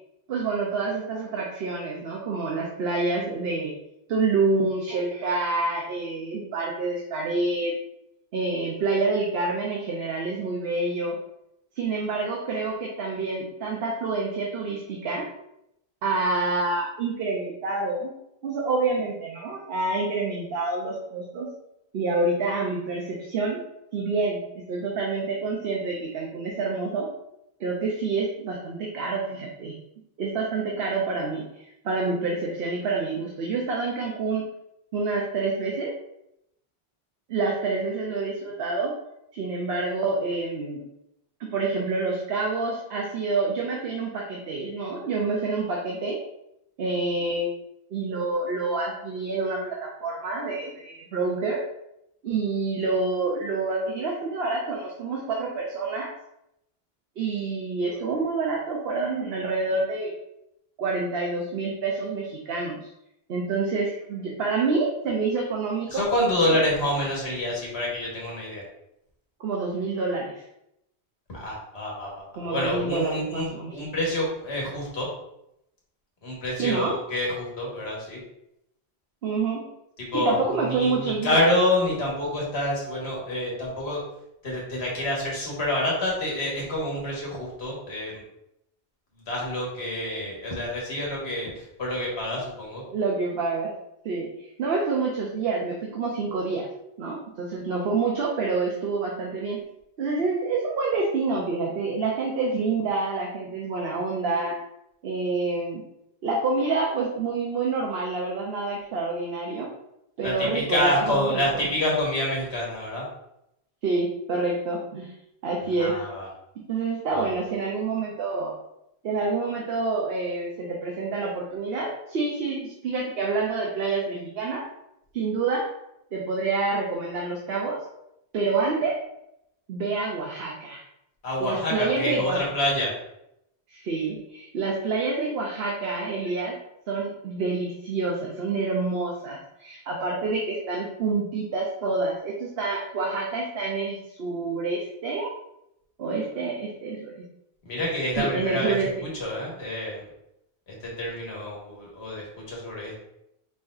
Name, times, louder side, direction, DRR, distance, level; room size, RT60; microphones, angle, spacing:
voice 1, 0.3-3.7 4.1-7.7 8.3-11.2 11.8-15.3 16.0-18.1 18.4-21.5 21.9-23.6 23.9-27.1 27.6-29.8 30.2-34.4 34.9-35.9 37.3-38.9 39.3-40.8 41.4-46.2 46.8-47.5 47.9-51.6 52.2-56.1 57.2-60.1 60.8-62.9 63.3-66.0 69.4-70.4 72.3-73.7 76.6-76.9 79.2-79.6 80.1-81.4 92.9-93.7 94.0-96.7 97.0-99.6 100.0-104.6 105.0-105.8 106.2-109.7 110.2-111.4 113.8-115.1 115.4-116.0 116.7-118.6 119.0-124.7 125.1-125.6 126.1-127.8 128.3-129.0 129.7-130.8 131.4-132.4 133.7-136.5 136.9-145.3 146.0-147.2 148.2-149.0, right 3 dB, 70° right, -1 dB, 0.9 m, -27 dB
voice 2, 65.9-68.6 71.3-75.1 76.2-78.2 80.1-84.0 84.4-88.2 89.3-92.8 110.2-113.1 115.8-116.3 117.1-117.3 131.2-132.9 147.7-148.8 149.0-150.0 150.7-153.0, left 1 dB, 85° left, -3 dB, 1.7 m, -27 dB
4.7 x 4.2 x 2.5 m, 0.81 s
omnidirectional pair, 1.1 m